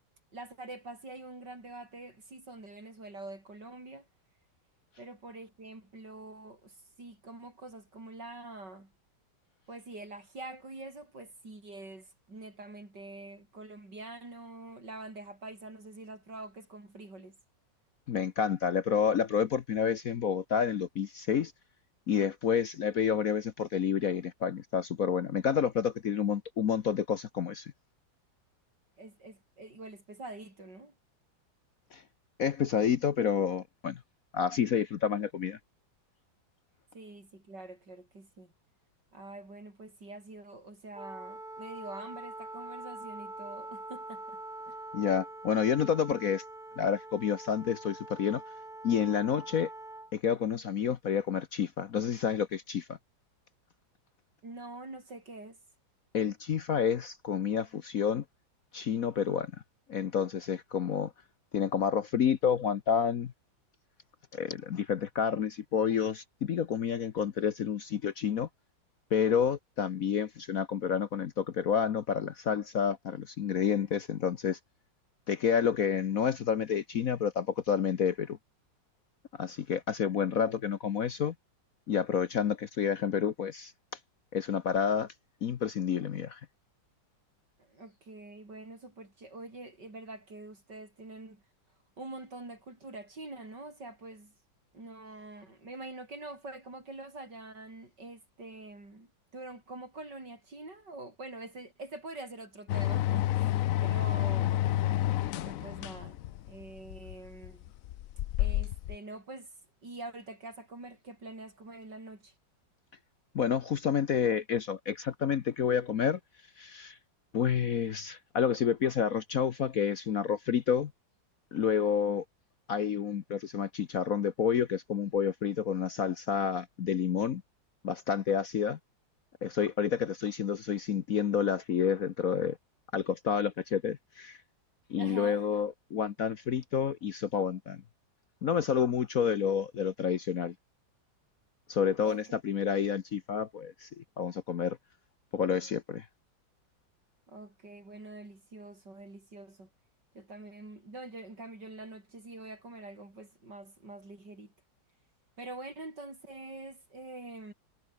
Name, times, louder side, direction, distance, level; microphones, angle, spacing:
voice 1, 0.3-4.1 5.0-8.9 9.7-17.4 29.0-30.9 36.9-38.5 39.1-44.4 44.7-44.8 54.4-55.6 87.6-91.4 92.0-94.3 94.7-104.6 105.3-106.2 106.5-107.6 108.4-109.5 109.8-112.3 135.0-135.4 142.0-142.2 147.3-149.7 150.1-154.5 155.4-157.5, right 2 dB, 60° right, 7.6 m, -45 dB
voice 2, 18.1-21.5 22.1-27.7 31.9-32.0 32.4-34.0 34.3-35.6 44.9-46.4 46.8-48.4 48.8-49.7 50.1-53.0 56.1-58.2 58.7-59.5 59.9-61.1 61.5-63.3 64.3-68.5 69.1-74.6 75.3-78.4 79.4-81.3 81.9-83.7 84.3-85.1 85.4-86.4 113.3-116.2 116.6-117.0 117.3-120.9 121.5-122.2 122.7-127.4 127.8-128.8 129.4-132.6 132.9-134.4 134.9-137.8 138.4-140.5 141.7-144.8 145.3-146.0, left 7 dB, 55° left, 1.2 m, -29 dB
Wind instrument woodwind instrument, 40.9-50.1, right 2 dB, 25° right, 3.9 m, -44 dB
sound 1, 102.7-109.0, left 13 dB, 80° left, 0.7 m, -30 dB
omnidirectional pair, 2.1 m